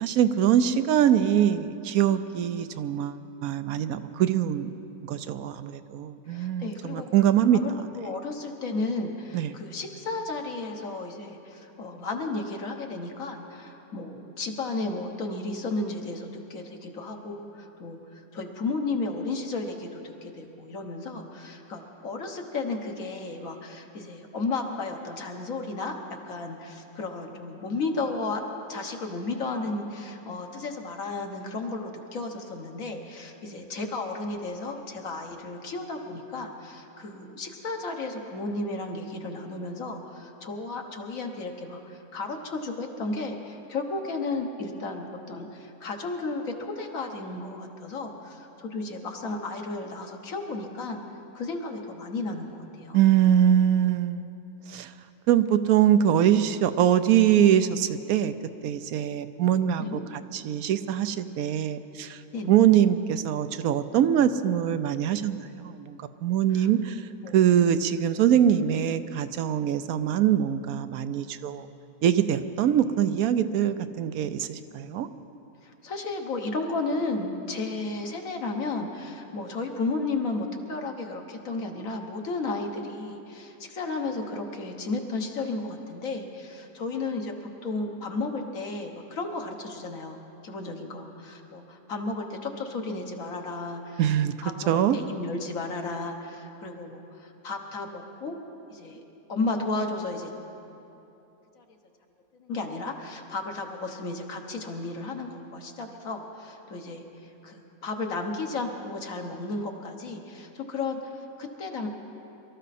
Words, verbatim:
사실은 그런 시간이 기억이 정말 많이 나고 그리운 거죠 아무래도. 음 네. 정말 그리고 공감합니다. 아무래도 네. 어렸을 때는 네. 그 식사 자리에서 이제 어 많은 얘기를 하게 되니까 뭐 집안에 뭐 어떤 일이 있었는지에 대해서 듣게 되기도 하고 또 저희 부모님의 어린 시절 얘기도 듣게 되고 이러면서 그러니까 어렸을 때는 그게 막 이제 엄마 아빠의 어떤 잔소리나 약간 그런 좀 못 믿어 자식을 못 믿어하는 어 뜻에서 말하는 그런 걸로 느껴졌었는데 이제 제가 어른이 돼서 제가 아이를 키우다 보니까 그 식사 자리에서 부모님이랑 얘기를 나누면서 저와 저희한테 이렇게 막 가르쳐 주고 했던 게 결국에는 일단 어떤 가정 교육의 토대가 된 것 같아서 저도 이제 막상 아이를 낳아서 키워 보니깐 그 생각이 더 많이 나는 것 같아요. 음. 그럼 보통 그 어리셔 어리셨을 때 그때 이제 부모님하고 네. 같이 식사하실 때 네네. 부모님께서 주로 어떤 말씀을 많이 하셨나요? 뭔가 부모님 뭐 그 지금 선생님의 가정에서만 뭔가 많이 주로 얘기되었던 뭐 그런 이야기들 같은 게 있으실까요? 사실 뭐 이런 거는 제 세대라면 뭐 저희 부모님만 뭐 특별하게 그렇게 했던 게 아니라 모든 아이들이 식사를 하면서 그렇게 지냈던 시절인 것 같은데 저희는 이제 보통 밥 먹을 때 막 그런 거 가르쳐 주잖아요 기본적인 거. 뭐 "밥 먹을 때 쩝쩝 소리 내지 말아라." 뭐 "밥 먹을 때 그렇죠. 입 열지 말아라." 그리고 뭐 "밥 다 먹고 이제 엄마 도와줘서 이제 그 자리에서 자리를 뜨는 게 아니라 밥을 다 먹었으면 이제 같이 정리를 하는 것과 시작해서 또 이제 그 밥을 남기지 않고 잘 먹는 것까지 좀 그런 그때 당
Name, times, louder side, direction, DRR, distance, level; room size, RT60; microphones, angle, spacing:
voice 1, 0.0-4.7 5.0-7.6 9.3-9.5 52.9-54.3 54.7-54.9 55.3-58.3 58.6-62.2 62.5-67.0 67.3-71.7 72.0-75.1 94.0-94.3 94.7-95.0, right 10 dB, 80° right, 11 dB, 1.0 m, -23 dB
voice 2, 6.3-28.4 28.7-51.0 51.3-53.0 59.8-60.0 62.3-62.6 66.5-66.7 67.2-67.4 75.6-94.0 94.4-98.4 98.7-99.0 99.3-100.3 101.5-101.6 102.4-111.9, left 3 dB, 65° left, 3 dB, 1.6 m, -33 dB
23.0 x 13.5 x 4.2 m, 2.9 s
omnidirectional pair, 1.5 m